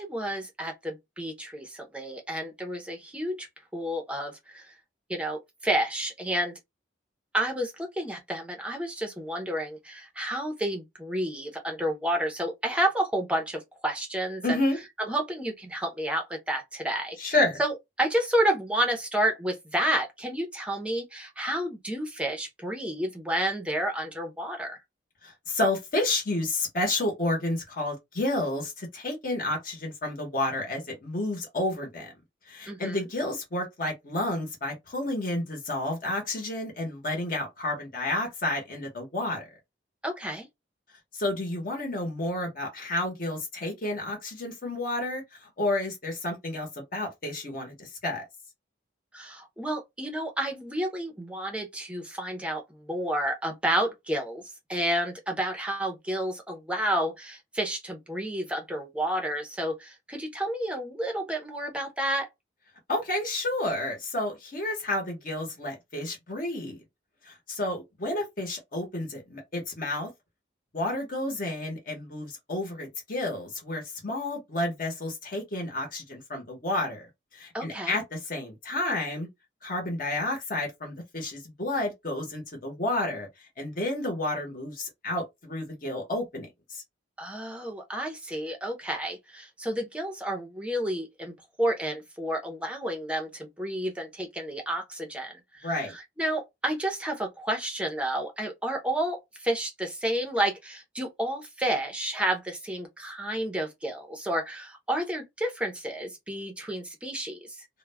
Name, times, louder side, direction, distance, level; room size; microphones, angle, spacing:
voice 1, 0.0-3.5 3.7-4.7 5.1-6.6 7.3-14.6 15.0-24.8 32.7-33.0 40.0-40.5 49.1-62.3 77.5-78.0 87.2-107.7, right 1 dB, 5° right, 0.5 m, -30 dB
voice 2, 14.4-14.8 17.2-17.6 25.2-32.1 32.5-39.5 41.1-48.2 62.9-66.8 67.2-70.1 70.7-77.1 77.3-79.3 79.6-83.3 83.6-86.8 95.6-95.9, left 2 dB, 45° left, 0.9 m, -30 dB
2.2 x 2.1 x 3.3 m
head